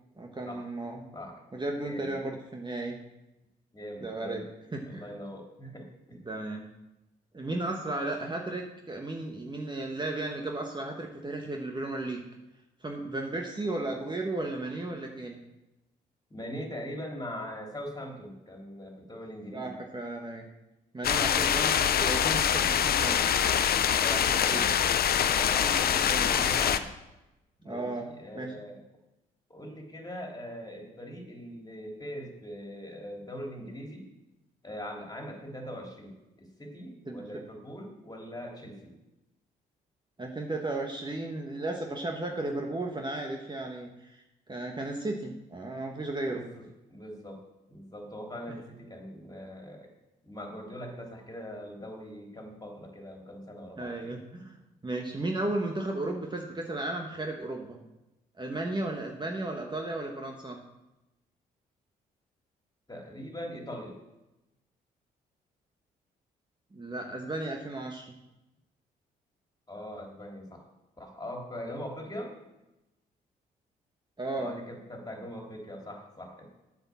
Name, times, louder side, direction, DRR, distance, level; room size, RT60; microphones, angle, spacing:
voice 1, 0.2-1.1 1.5-3.0 4.0-4.4 4.7-5.0 6.3-6.6 7.3-12.2 12.8-15.4 19.5-20.4 20.9-23.3 24.1-24.7 25.6-26.4 27.6-28.1 28.3-28.5 37.1-37.2 40.2-44.2 44.5-46.4 48.5-48.6 53.8-54.6 54.8-57.8 58.4-60.6 66.7-68.1 74.2-74.5, right 2 dB, 25° right, 1 dB, 1.4 m, -34 dB
voice 2, 1.8-2.1 3.7-4.5 4.9-6.2 16.3-19.8 23.7-24.9 25.3-26.9 27.6-28.8 29.5-34.1 34.6-38.9 46.3-47.4 47.7-49.9 50.2-54.1 62.9-64.0 69.7-70.6 71.0-72.3 74.3-76.4, equal, 20° left, 1 dB, 3.2 m, -41 dB
sound 1, 21.0-26.8, left 9 dB, 55° left, 0.6 m, -25 dB
8.0 x 6.2 x 7.1 m, 0.96 s
supercardioid pair, 50°, 19 cm